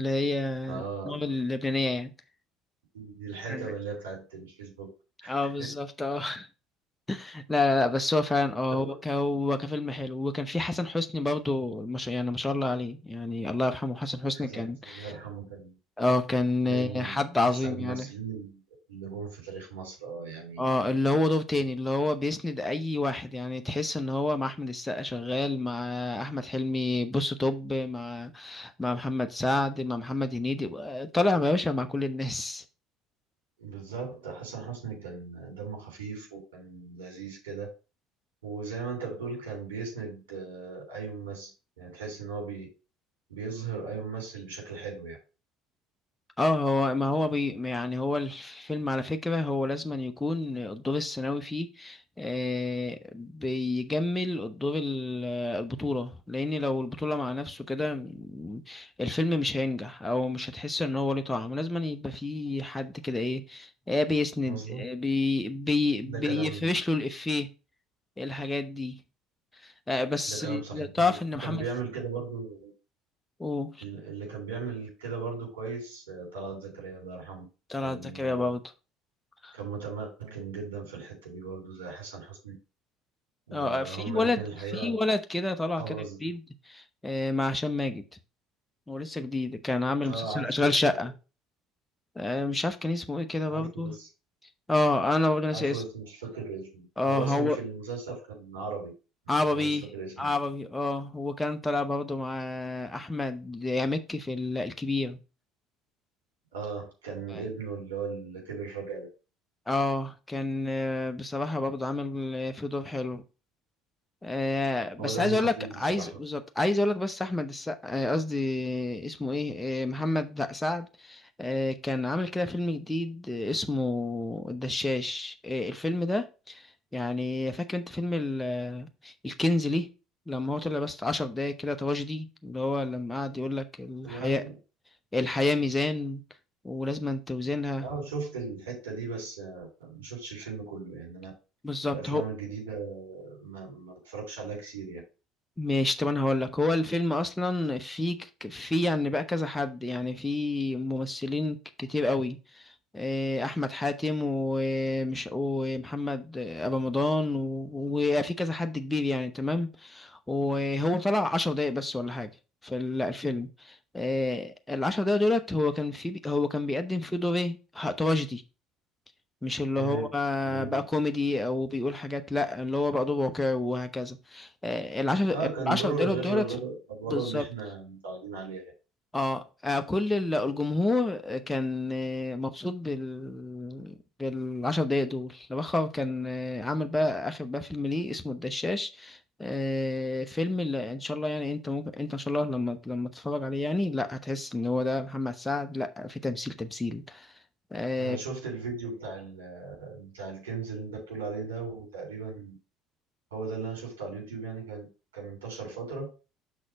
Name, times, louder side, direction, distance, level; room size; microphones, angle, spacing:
voice 1, 0.0-2.1 3.5-3.7 5.3-6.5 7.1-15.1 16.0-18.1 20.6-32.6 46.4-67.5 68.2-69.0 69.6-71.6 73.4-73.8 77.7-78.6 79.4-79.5 83.5-84.4 84.7-85.9 86.2-86.4 86.7-88.0 88.9-91.1 92.2-93.9 94.7-95.8 97.0-97.6 99.3-99.9 100.2-105.2 107.3-107.4 109.7-113.2 114.2-129.9 130.3-134.4 135.1-136.2 136.6-137.9 141.6-142.3 145.6-162.3 162.6-168.4 169.4-176.4 177.1-177.4 179.1-197.3 197.7-198.2, left 2 dB, 10° left, 0.9 m, -29 dB
voice 2, 0.7-1.3 2.9-4.9 5.2-5.7 8.7-9.0 14.4-15.8 16.7-18.6 18.9-20.8 33.6-37.7 38.4-41.5 41.8-42.7 43.3-45.2 64.4-64.8 66.0-66.8 70.3-72.7 73.8-77.5 77.8-78.5 79.5-82.5 83.5-85.0 85.8-86.2 90.0-90.9 93.5-94.1 95.5-98.9 99.2-100.3 106.5-109.1 115.0-116.1 134.0-134.4 137.8-141.3 141.9-145.0 169.8-170.1 170.4-170.8 175.3-178.7 198.0-202.6 203.3-204.9 205.1-206.1, right 5 dB, 85° right, 3.4 m, -37 dB
6.4 x 4.1 x 5.0 m
hypercardioid pair, 65°, 0 cm